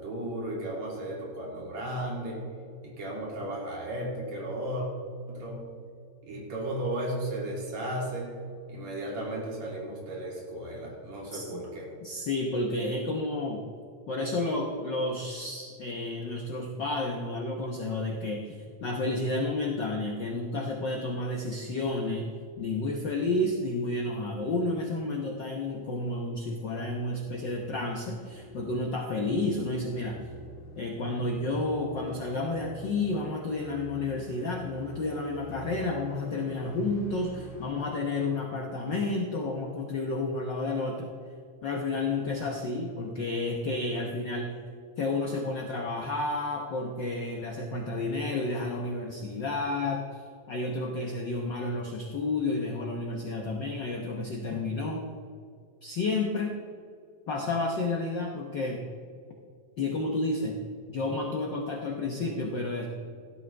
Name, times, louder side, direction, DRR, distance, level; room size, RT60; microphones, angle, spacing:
voice 1, 0.0-2.4 2.8-4.9 5.3-5.7 6.2-8.3 8.7-11.9, right 1 dB, 70° right, -3 dB, 4.0 m, -35 dB
voice 2, 11.3-11.6 12.0-13.6 14.1-22.3 22.6-30.2 30.8-41.1 41.6-44.5 45.0-50.2 50.5-55.0 55.8-56.6 57.3-58.8 59.8-60.6 60.9-62.9, left 2 dB, 65° left, 1 dB, 1.1 m, -31 dB
sound 1, 26.7-37.7, right 1 dB, 85° left, 3.3 m, -47 dB
16.5 x 12.0 x 3.4 m, 2.3 s
omnidirectional pair, 3.3 m